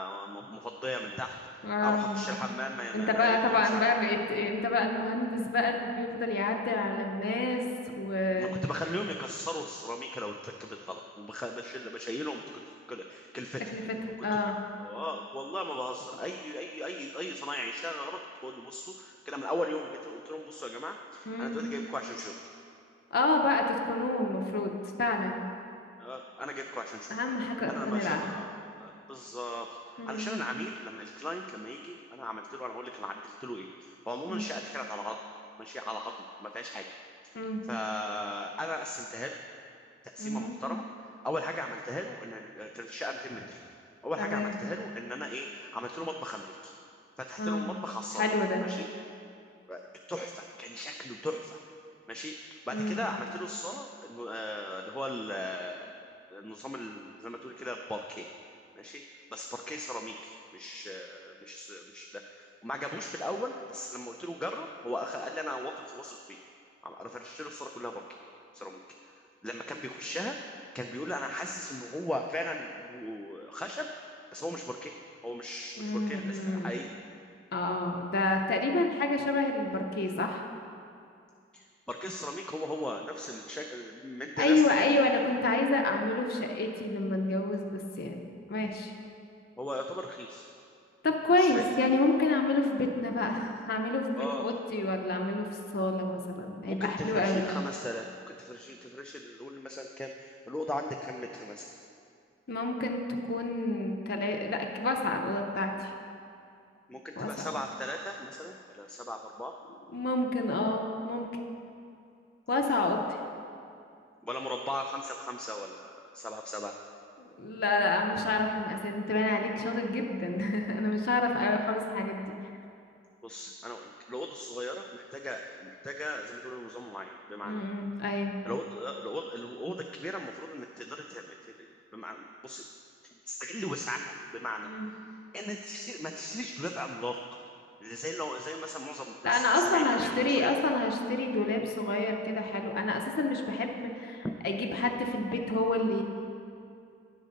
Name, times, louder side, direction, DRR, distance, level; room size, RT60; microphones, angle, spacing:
voice 1, 0.0-3.8 8.4-13.6 14.3-14.4 14.8-22.3 26.0-27.1 27.7-35.2 35.6-36.8 37.7-39.4 40.1-40.9 41.2-43.6 44.0-46.7 47.2-48.2 48.6-48.8 49.7-49.8 50.1-51.6 52.1-52.3 52.7-55.9 56.3-58.3 58.8-59.0 59.3-66.4 66.8-68.0 68.5-68.8 69.4-70.4 70.7-73.9 74.3-74.9 75.2-76.9 81.5-85.2 89.6-90.4 91.4-91.7 94.2-94.4 96.7-101.7 106.9-109.5 114.2-116.7 123.2-127.6 128.4-132.6 133.0-137.2 137.8-140.6 144.2-144.3, left 1 dB, 5° left, 2 dB, 0.3 m, -38 dB
voice 2, 1.6-2.3 2.9-7.7 8.0-8.5 13.7-14.6 21.3-21.6 23.1-25.4 27.1-28.3 30.0-30.5 34.3-34.5 37.3-37.6 40.2-40.6 44.2-44.6 47.4-47.7 48.2-48.7 52.7-53.1 75.8-76.7 77.5-80.5 84.4-88.9 91.0-95.5 95.7-97.5 102.5-103.0 103.3-105.9 107.2-107.6 109.9-111.3 112.5-113.2 117.2-122.3 127.4-128.4 134.6-134.9 139.2-143.7 144.0-146.0, left 2 dB, 60° left, 3 dB, 0.6 m, -29 dB
10.0 x 3.9 x 6.3 m, 2.4 s
head